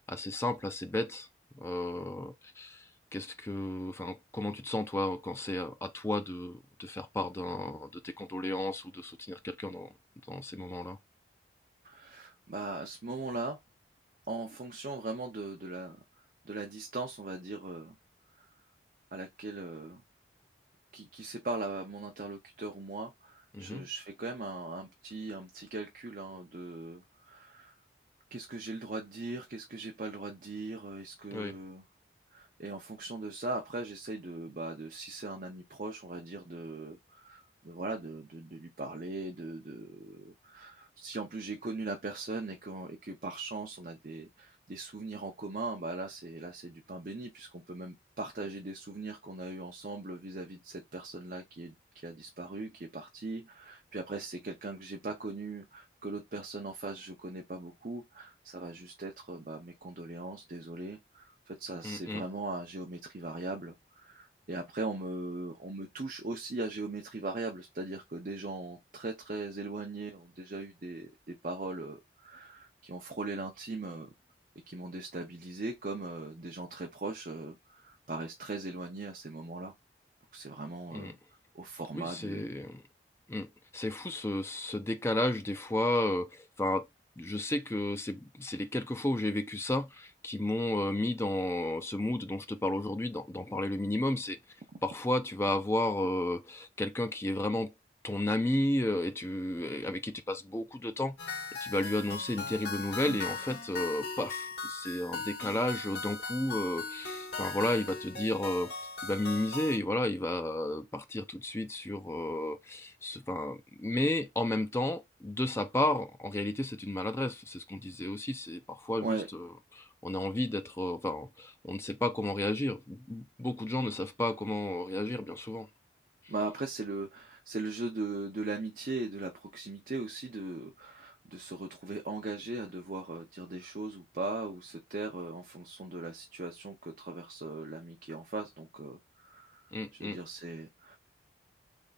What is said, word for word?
assez simple, assez bête. Euh, qu'est-ce que, enfin, comment tu te sens toi quand c'est à, à toi de, de faire part d'un, de tes condoléances ou de soutenir quelqu'un dans, dans ces moments-là? Bah, à ce moment-là, en fonction vraiment de, de la, de la distance, on va dire, euh, à laquelle euh, qui, qui sépare la, mon interlocuteur ou moi, je, Mhm. je fais quand même un, un petit, un petit calcul hein, de qu'est-ce que j'ai le droit de dire, qu'est-ce que j'ai pas le droit de dire, euh, est-ce Oui, que et en fonction de ça, après j'essaye de, bah, de si c'est un ami proche, on va dire de, de voilà, de, de, de lui parler, de, de si en plus j'ai connu la personne et que, et que par chance on a des, des souvenirs en commun, bah là c'est là c'est du pain béni puisqu'on peut même partager des souvenirs qu'on a eu ensemble vis-à-vis de cette personne-là qui est, qui a disparu, qui est partie. Puis après si c'est quelqu'un que j'ai pas connu, que l'autre personne en face je connais pas beaucoup, ça va juste être bah, mes condoléances, désolé. En fait ça c'est Mhm. vraiment à géométrie variable. Et après, on me, on me touche aussi à géométrie variable, c'est-à-dire que des gens très très éloignés ont déjà eu des, des paroles euh, qui ont frôlé l'intime euh, et qui m'ont déstabilisé, comme euh, des gens très proches euh, paraissent très éloignés à ces moments-là. Donc c'est vraiment euh, Mhm. au Oui, format de... c'est mm. C'est fou ce, ce décalage des fois. euh, Enfin, je sais que c'est c'est les quelques fois où j'ai vécu ça qui m'ont euh, mis dans ce mood dont je te parle aujourd'hui, d'en d'en parler le minimum. C'est parfois tu vas avoir euh, quelqu'un qui est vraiment ton ami euh, et tu avec qui tu passes beaucoup de temps et tu vas lui annoncer une terrible nouvelle et en fait, euh, paf, c'est un décalage d'un coup. euh, Enfin voilà, il va te dire. euh, il va minimiser et voilà, il va partir tout de suite sur. euh, ce- enfin, mais en même temps, de sa part, en réalité, c'est une maladresse. C'est ce qu'on disait aussi. C'est parfois Ouais, juste, euh, on a envie d'être. euh, Enfin, on ne sait pas comment réagir. Beaucoup de gens ne savent pas comment réagir, bien souvent. bah après c'est le, c'est le jeu de, de l'amitié et de la proximité aussi, de, de se retrouver engagé à devoir euh, dire des choses ou pas, ou se taire euh, en fonction de la situation que traverse euh, l'ami qui est en face. Donc, euh, Hum, je veux hum. dire, c'est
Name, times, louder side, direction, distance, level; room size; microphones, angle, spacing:
voice 1, 0.1-1.3 1.5-9.9 10.3-11.0 23.5-23.9 31.3-31.6 61.8-62.2 80.9-81.1 81.9-82.8 83.3-86.8 87.2-94.4 94.8-97.7 98.0-108.7 109.0-125.7 126.2-126.3 139.7-140.2, left 1 dB, 15° left, 0.4 m, -33 dB
voice 2, 11.8-13.6 14.3-16.0 16.4-18.0 18.4-18.5 19.1-20.0 20.9-27.7 28.3-31.8 32.3-51.7 52.0-74.1 74.7-79.7 80.3-81.2 81.5-82.5 103.1-103.2 107.3-107.4 119.0-119.3 126.3-141.0, right 2 dB, 50° right, 0.6 m, -39 dB
sound 1, 101.2-109.8, left 4 dB, 85° left, 1.6 m, -39 dB
3.5 x 3.2 x 4.0 m
head